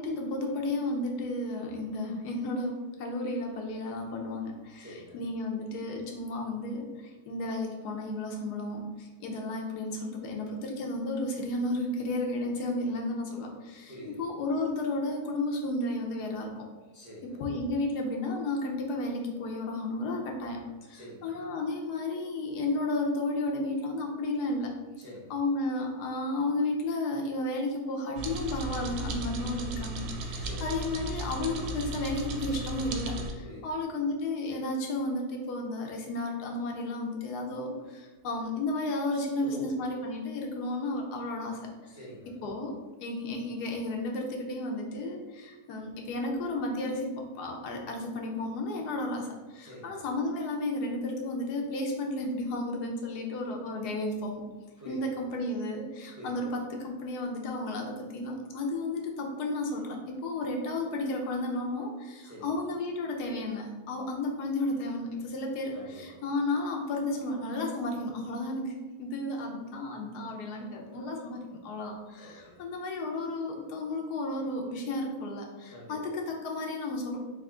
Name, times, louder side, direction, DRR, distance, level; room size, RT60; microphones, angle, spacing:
voice 1, 0.0-16.7 17.4-24.7 25.3-41.6 42.4-42.8 43.0-54.3 54.9-77.2, left 2 dB, 80° left, 1 dB, 1.2 m, -33 dB
voice 2, 4.8-5.2 13.9-14.3 16.9-17.4 20.9-21.5 25.0-25.3 30.4-30.7 33.4-33.7 39.1-39.8 41.9-42.4 49.6-50.0 54.8-55.2 56.1-56.4 62.2-62.5 65.7-66.2 72.2-72.6 75.7-76.1, equal, 15° right, -6 dB, 0.7 m, -46 dB
sound 1, 28.2-33.3, right 2 dB, 80° right, 1.1 m, -35 dB
3.5 x 2.8 x 3.6 m, 1.2 s
omnidirectional pair, 1.7 m